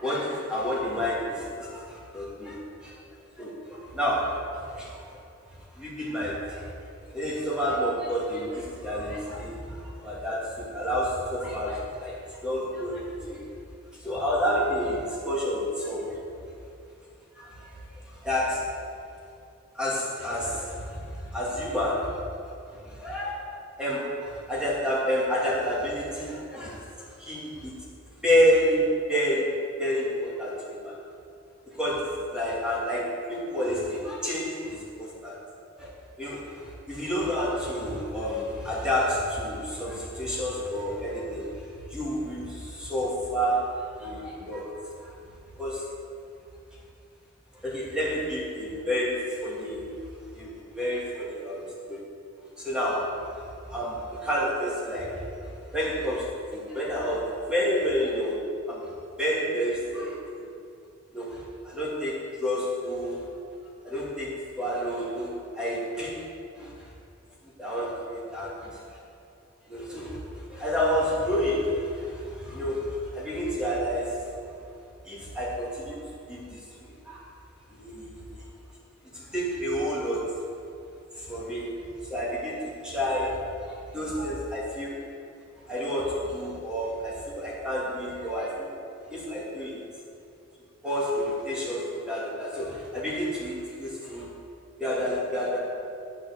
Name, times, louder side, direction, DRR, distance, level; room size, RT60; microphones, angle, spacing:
voice 1, 0.0-3.0 3.4-5.0 5.7-6.7 7.1-13.4 14.0-16.2 17.3-18.7 19.7-22.4 22.7-23.4 23.8-26.8 27.2-27.8 28.2-31.0 31.7-35.4 35.8-44.7 45.0-45.1 45.6-45.9 47.6-49.8 50.3-52.0 52.6-53.3 53.7-58.4 58.7-58.9 59.2-60.5 61.1-63.3 63.8-66.2 66.6-66.9 67.6-68.8 69.7-70.2 70.5-74.5 75.0-77.2 77.7-78.5 79.1-80.3 81.2-81.7 82.0-85.0 85.6-88.7 89.1-89.8 90.8-94.3 94.8-95.6, equal, 5° right, -6 dB, 2.4 m, -30 dB
9.2 x 6.1 x 7.3 m, 2.6 s
head